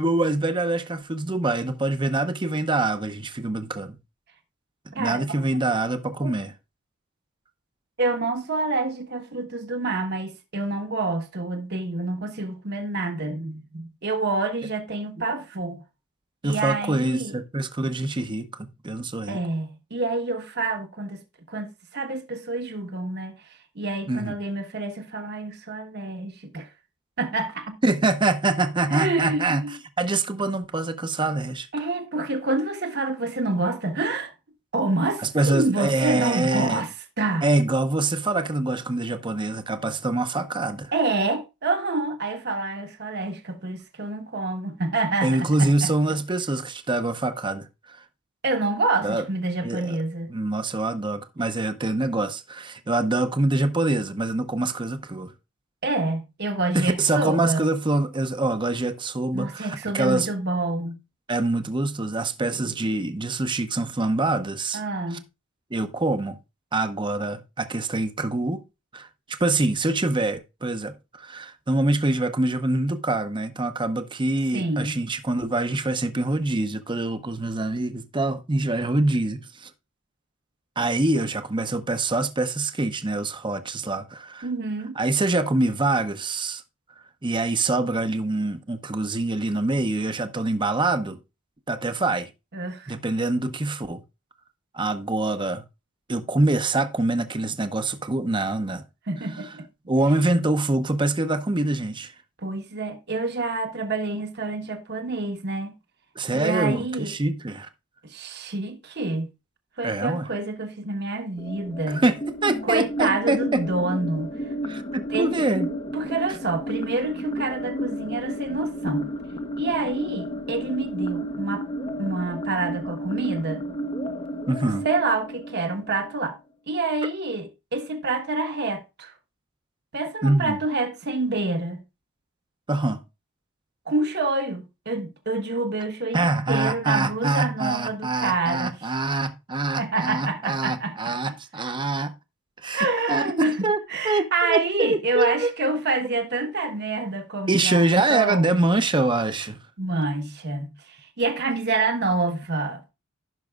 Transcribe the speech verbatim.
O mais velho é alérgico a frutos do mar. Ele não pode ver nada que vem da água, a gente fica brincando. Nada que Cara, vem da água é pra comer. eu não sou alérgica a frutos do mar, mas eu não gosto, eu odeio, eu não consigo comer nada. Eu olho e já tenho pavor. Eu E falo com eles, é aí, frescura de gente rica. Eu não sou rico. é, e aí eu falo quando, as- quando, sabe, as pessoas julgam, né? E aí quando Uhum. alguém me oferece, eu falo, ai, eu sou alérgica. A desculpa não posso é que eu sou alérgico. É, porque quando você fala que você não gosta, como As assim pessoas. você não É, é gosta? igual você falar que não gosta de comida japonesa, é capaz de tomar uma facada. É, aham. Aí eu falo, ah, eu sou alérgica, por isso que eu não como. Eu, inclusive, sou uma das pessoas que te dava uma facada. Eu não gosto de Tá? comida É, japonesa. Nossa, eu adoro. Mas aí eu tenho um negócio. Eu adoro comida japonesa, mas eu não como as coisas cruas. É, eu gosto de Só como as yakisoba. coisas cruas. Eu, ó, eu gosto de yakisoba, Nossa, yakisoba é muito aquelas. bom. É muito gostoso. As peças de, de sushi que são flambadas, Ah, eu como. Agora, a questão é cru. Tipo assim, se eu tiver, por exemplo. Normalmente quando a gente vai comer japonês é muito caro, né? Então acaba que a sim. gente, quando vai, a gente vai sempre em rodízio. Quando eu vou com os meus amigos e tal, a gente vai em rodízio. Aí eu já começo, eu peço só as peças quentes, né? Os hots lá. Uhum. Aí você já come vários, e aí sobra ali um, um cruzinho ali no meio, e eu já tô no embalado, até vai. Ugh. Dependendo do que for. Agora, eu começar comendo aqueles negócios cru, não, não. O homem inventou o fogo, foi pra esquentar comida, gente. Pois é, eu já trabalhei em restaurante japonês, né? E Sério? Que aí, chique. chique, foi a É, pior ué. coisa que eu fiz na minha vida. Coitado do dono. Por quê? Esse- Porque olha só, primeiro que o cara da cozinha era sem noção. E aí ele me deu uma, uma parada com a comida, Uhum. sei lá o que que era, um prato lá. E aí esse prato era reto. Pensa num prato Uhum. reto sem beira, Aham. com shoyu. Eu, eu derrubei o shoyu inteiro na blusa nova do cara. Aí eu acho que eu fazia tanta merda como Ixi, já era, né? garçom. Mancha, eu acho. Mancha. E a camisa era nova.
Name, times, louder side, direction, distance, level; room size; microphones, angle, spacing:
voice 1, 0.0-4.0 4.9-6.5 16.4-19.4 24.1-24.3 27.8-29.6 30.0-31.7 35.2-36.8 37.4-40.9 45.2-48.0 49.0-49.2 49.6-50.0 50.3-55.3 56.7-60.3 61.3-64.8 65.1-65.2 65.7-66.4 66.7-68.6 68.9-79.7 80.8-84.5 85.0-86.6 87.2-91.2 91.7-92.3 92.9-94.0 94.7-95.6 96.1-98.8 99.9-102.1 106.2-107.7 109.8-110.3 111.9-113.6 114.6-115.8 116.3-116.4 124.5-124.8 130.2-130.6 132.7-133.0 136.1-142.1 142.6-143.8 144.0-145.5 147.5-149.6, right 2 dB, 20° right, 0.7 m, -25 dB
voice 2, 4.9-5.4 6.2-6.3 8.0-15.8 16.4-17.4 19.3-21.2 21.5-23.3 23.7-26.7 27.2-27.8 28.9-29.7 31.7-34.3 34.7-36.9 37.2-37.5 40.9-45.9 48.4-50.3 55.8-57.7 59.3-60.9 64.7-65.2 74.5-74.9 84.4-85.0 92.5-92.9 99.1-99.7 102.4-105.7 106.3-107.1 108.0-109.3 109.8-112.0 112.7-114.3 115.1-115.5 115.9-119.1 119.6-121.6 122.0-123.6 124.8-126.4 126.7-129.1 129.9-131.8 133.9-138.7 139.8-140.9 141.6-141.7 142.7-143.6 143.9-147.8 148.1-148.6 149.8-152.8, right 3 dB, 50° right, 1.2 m, -27 dB
sound 1, 111.4-126.3, equal, 25° left, 0.6 m, -32 dB
15.5 x 6.0 x 2.4 m
head